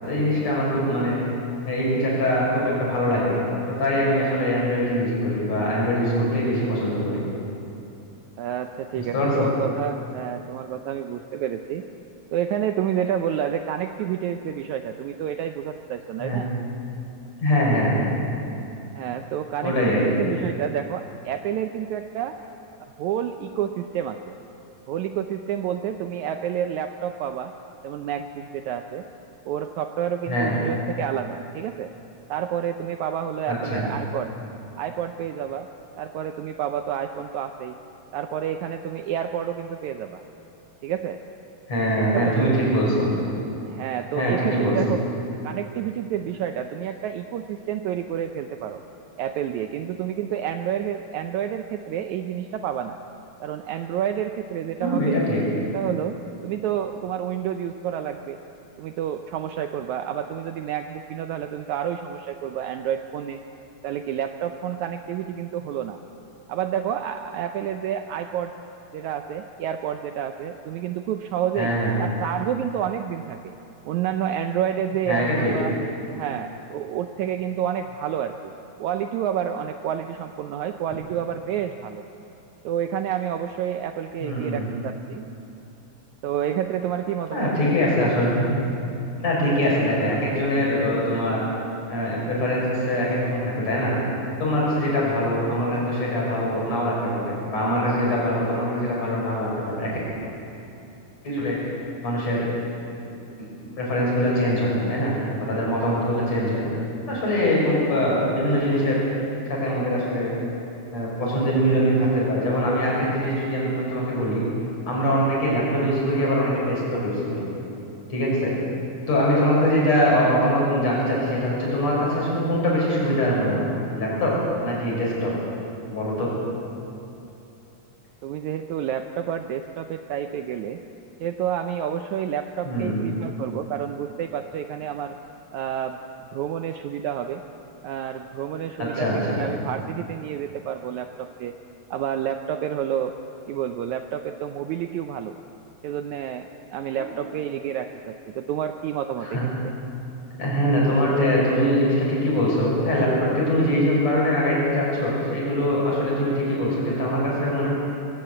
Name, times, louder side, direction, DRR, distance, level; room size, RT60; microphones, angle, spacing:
voice 1, 0.1-1.2 1.7-7.2 9.0-9.5 16.2-16.4 17.4-18.2 19.6-20.2 30.3-30.5 33.5-33.8 41.7-43.2 44.2-44.8 54.8-55.4 71.6-72.0 75.1-75.5 84.2-84.7 87.3-88.6 89.2-91.4 91.9-93.9 94.4-99.9 101.2-101.6 102.0-102.5 103.4-103.5 103.8-106.7 107.1-109.0 109.5-110.3 110.9-114.4 114.9-117.4 118.1-118.5 119.1-123.7 124.0-124.4 124.6-125.3 125.9-126.3 132.7-133.0 138.8-139.4 149.2-149.5 150.4-157.7, equal, 50° left, -4 dB, 6.9 m, -23 dB
voice 2, 8.4-11.8 12.3-16.5 18.9-22.4 22.8-24.4 24.9-27.5 27.8-29.1 29.5-31.9 32.3-34.3 34.8-35.7 36.0-37.8 38.1-40.2 40.8-41.2 42.1-42.5 43.7-45.0 45.4-48.8 49.2-53.0 53.4-55.2 55.7-56.2 56.4-58.4 58.8-63.4 63.8-66.0 66.5-68.5 68.9-73.5 73.9-75.7 76.1-78.5 78.8-82.0 82.6-85.3 86.2-87.5 128.2-130.8 131.2-135.2 135.5-137.4 137.8-141.5 141.9-143.1 143.5-145.4 145.8-149.7, right 9 dB, 75° right, 7 dB, 1.8 m, -29 dB
21.0 x 16.0 x 8.2 m, 2.8 s
omnidirectional pair, 3.8 m